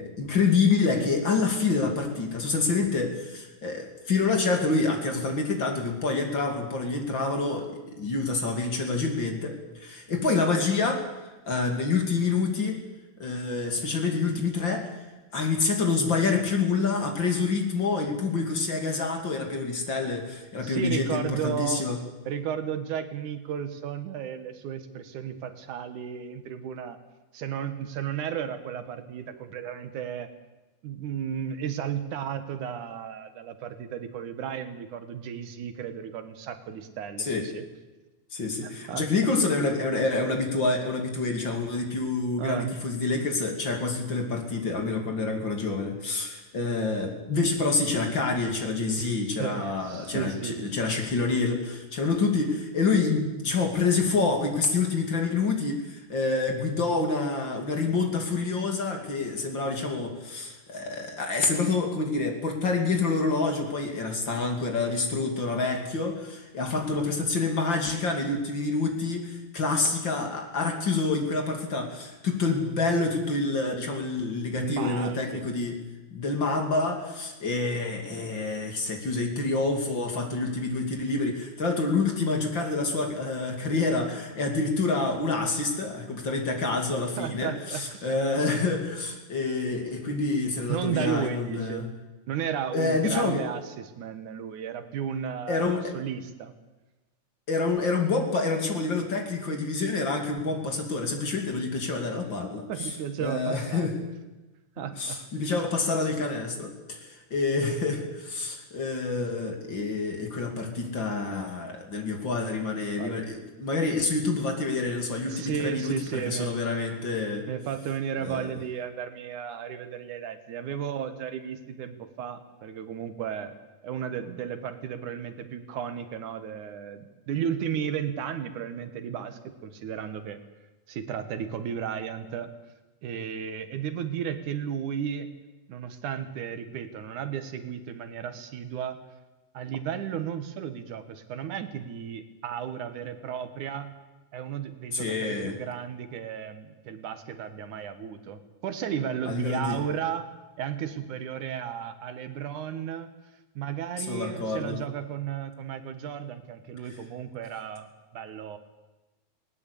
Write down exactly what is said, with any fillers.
incredibile è che alla fine della partita, sostanzialmente, eh, fino a una certa lui ha tirato talmente tanto che un po' gli entravano, un po' non gli entravano, Utah stava vincendo agilmente, e poi la magia, eh, negli ultimi minuti, eh, specialmente gli ultimi tre, ha iniziato a non sbagliare più nulla, ha preso ritmo, il pubblico si è gasato, era pieno di stelle, era pieno sì, di gente ricordo, importantissima. Ricordo Jack Nicholson e le sue espressioni facciali in tribuna, se non, se non erro era quella partita completamente mh, esaltato da, dalla partita di Kobe Bryant, ricordo Jay-Z, credo, ricordo un sacco di stelle. Sì, sì. Sì, sì. Jack Nicholson è un, è un, è un abitué, è un abitué, diciamo, uno dei più grandi ah. tifosi dei Lakers, c'era quasi tutte le partite, almeno quando era ancora giovane. Eh, invece però sì, c'era Kanye, c'era Jay-Z, c'era, c'era, c'era, c'era Shaquille O'Neal, c'erano tutti, e lui, diciamo, prese fuoco in questi ultimi tre minuti, eh, guidò una, una rimonta furiosa che sembrava, diciamo, eh, è sembrato, come dire, portare indietro l'orologio, poi era stanco, era distrutto, era vecchio, e ha fatto una prestazione magica negli ultimi minuti, classica, ha racchiuso in quella partita tutto il bello e tutto il, diciamo, il negativo livello tecnico di, del Mamba, e, e si è chiusa in trionfo, ha fatto gli ultimi due tiri liberi. Tra l'altro l'ultima giocata della sua uh, carriera è addirittura un assist, completamente a caso alla fine, eh, e, e quindi se non da lui, un, non era un eh, diciamo, grande assist man lui, era più un, era un solista. Era un, era un buon, era, diciamo, a livello tecnico e di visione era anche un buon passatore, semplicemente non gli piaceva dare la palla. Gli piaceva, eh, gli piaceva passare del canestro. E, eh, e, e quella partita del mio cuore rimane, rimane. Magari su YouTube fatti vedere, non so, gli ultimi sì, tre minuti sì, perché sì, sono veramente... Mi hai fatto venire voglia eh... di andarmi a rivedere gli highlights. Li avevo già rivisti tempo fa, perché comunque è una de- delle partite probabilmente più iconiche, no? de- degli ultimi vent'anni probabilmente di basket, considerando che si tratta di Kobe Bryant. E, e devo dire che lui, nonostante, ripeto, non abbia seguito in maniera assidua, a livello non solo di gioco, secondo me anche di aura vera e propria, è uno dei sì. giocatori più grandi che, che il basket abbia mai avuto. Forse a livello a di livello aura di... è anche superiore a, a LeBron, magari se la gioca con, con Michael Jordan, che anche lui comunque era bello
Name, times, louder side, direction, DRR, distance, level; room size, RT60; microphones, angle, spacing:
voice 1, 0.0-11.0 11.5-12.8 13.2-14.9 15.3-22.0 37.2-37.5 38.3-75.7 76.1-91.9 92.7-93.4 95.5-95.9 97.5-102.9 103.2-104.0 105.0-117.5 118.2-118.5 144.9-145.5 149.2-149.8 154.0-154.8, left 3 dB, 40° left, 3 dB, 3.3 m, -27 dB
voice 2, 20.6-21.8 22.3-27.0 27.3-30.3 30.8-37.6 38.6-39.0 42.4-42.7 49.3-50.7 74.5-75.5 86.9-88.1 90.7-91.9 92.3-96.5 102.7-103.9 104.8-105.2 107.9-108.0 113.0-113.2 115.3-116.6 117.5-123.5 123.8-130.4 130.9-132.5 133.0-135.3 135.7-139.0 139.5-143.9 144.3-150.3 150.6-153.1 153.6-158.6, right 8 dB, 85° right, 10 dB, 2.9 m, -34 dB
19.5 x 19.0 x 8.6 m, 1.1 s
omnidirectional pair, 3.4 m